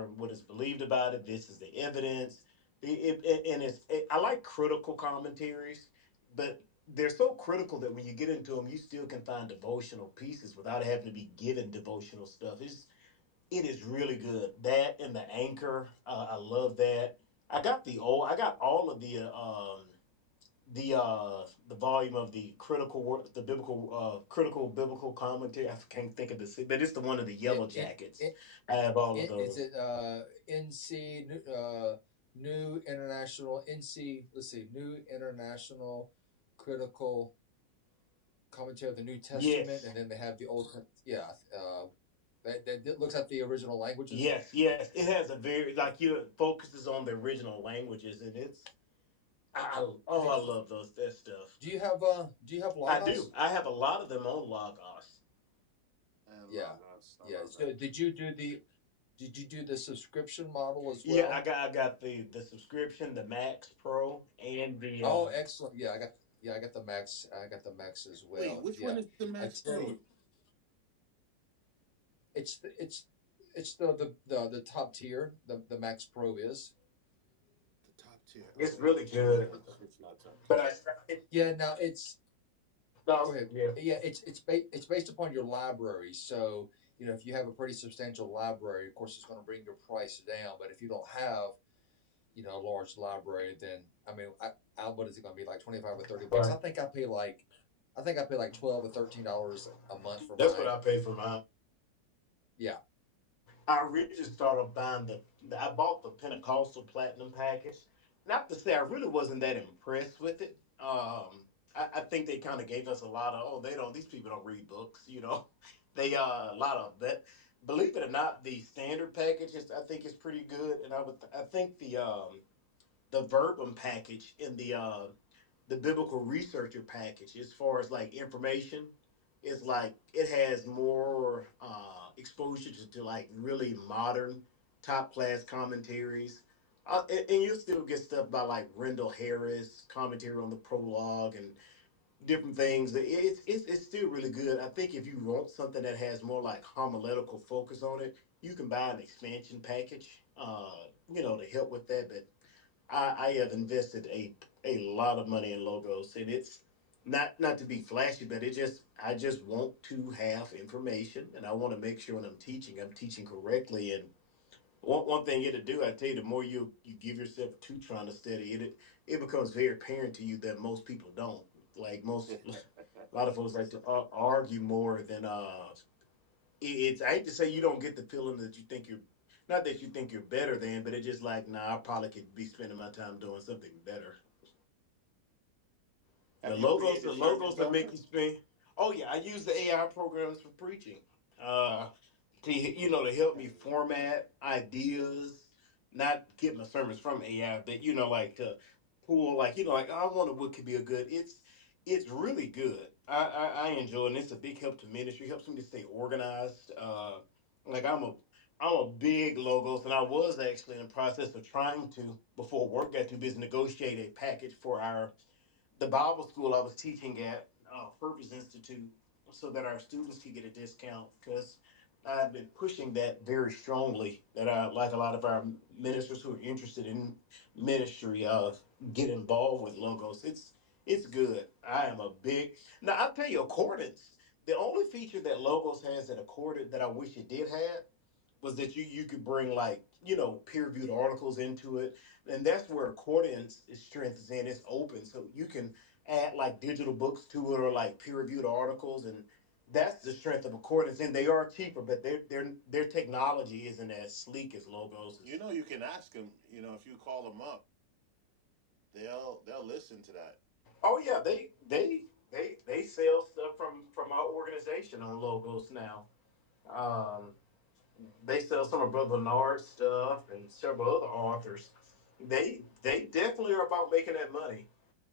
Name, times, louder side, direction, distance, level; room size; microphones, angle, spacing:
voice 1, 0.0-2.4 2.8-5.8 6.3-6.6 6.9-12.8 13.5-17.1 17.5-19.9 20.7-28.1 28.7-29.6 39.3-39.9 44.1-48.5 49.5-51.5 52.9-55.1 61.0-63.6 63.8-65.3 78.6-79.7 80.5-81.2 83.1-83.7 96.3-96.5 100.2-101.4 103.7-107.8 108.3-110.5 110.8-111.4 111.7-117.4 117.6-122.4 123.1-125.1 125.7-128.9 129.4-134.4 134.8-136.4 136.9-141.7 142.2-148.1 148.4-152.2 152.9-154.3 154.6-156.6 157.0-164.1 164.8-171.4 171.8-172.6 173.1-175.7 176.6-179.0 179.5-184.2 186.4-187.8 188.1-188.4 188.8-191.0 191.4-191.9 192.4-195.4 195.9-198.7 199.1-207.2 207.7-208.2 208.6-215.1 215.8-218.9 219.3-221.5 222.0-230.5 230.9-234.1 234.5-237.8 238.4-245.7 246.1-249.2 249.7-255.3 260.8-262.0 262.3-266.0 266.6-267.3 268.0-271.7 272.2-274.6, left 6 dB, 60° left, 1.3 m, -34 dB
voice 2, 27.5-27.8 28.2-28.3 29.1-32.0 32.3-36.0 36.6-37.3 38.5-41.9 42.4-44.2 50.2-50.3 51.6-53.2 56.5-56.8 57.2-58.6 59.2-61.4 65.0-66.1 66.4-69.0 69.7-69.9 72.3-73.0 73.5-76.7 81.3-82.1 83.2-83.4 83.8-86.7 87.0-91.5 92.4-94.5 94.8-97.3 98.0-100.7 102.6-102.8, left 7 dB, 80° left, 1.5 m, -37 dB
voice 3, 56.3-57.7 68.3-69.9 78.0-79.6 80.0-80.4 172.3-173.1 186.4-187.9 193.3-193.4 255.2-257.6 258.9-260.4, right 6 dB, 90° right, 0.6 m, -43 dB
3.1 x 2.2 x 3.1 m
omnidirectional pair, 1.9 m